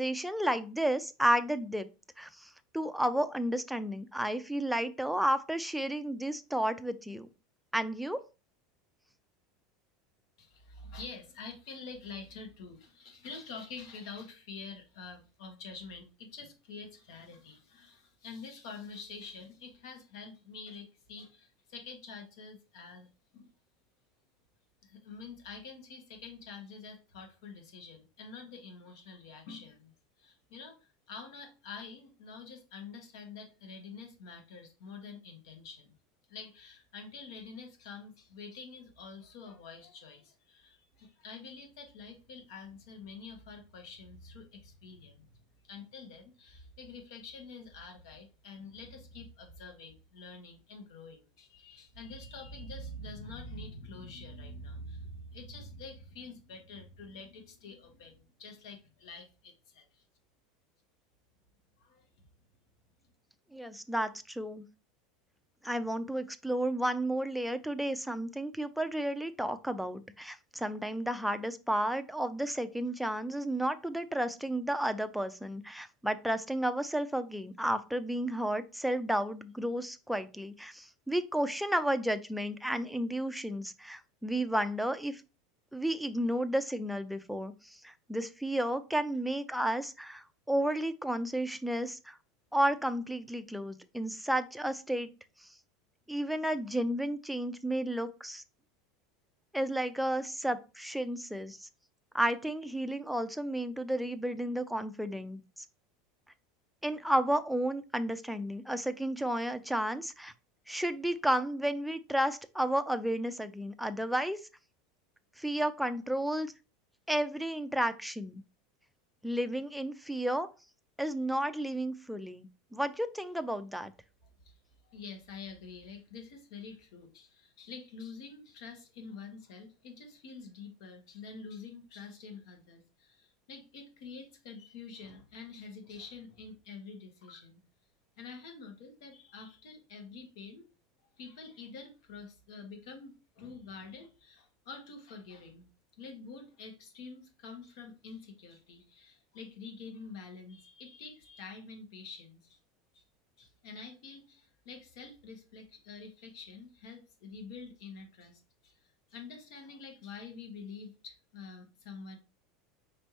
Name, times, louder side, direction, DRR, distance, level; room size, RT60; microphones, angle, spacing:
voice 1, 0.0-1.9 2.2-7.3 7.7-8.2 63.5-64.7 65.6-85.2 85.7-92.2 92.5-95.1 95.4-95.5 96.1-98.4 99.5-101.7 102.1-105.4 106.8-110.3 110.7-114.4 115.4-116.5 117.1-118.4 119.2-120.5 121.0-123.9, right 1 dB, ahead, 9 dB, 0.4 m, -32 dB
voice 2, 10.4-23.5 24.8-29.9 30.2-30.8 31.1-35.9 36.3-45.3 45.6-60.0 61.8-62.2 124.4-124.5 124.9-137.6 138.2-140.7 141.2-145.7 146.0-152.6 152.9-153.0 153.4-158.8 159.1-162.2, left 4 dB, 75° left, 4 dB, 1.3 m, -47 dB
5.2 x 3.3 x 2.9 m, 0.31 s
supercardioid pair, 125°, 2 cm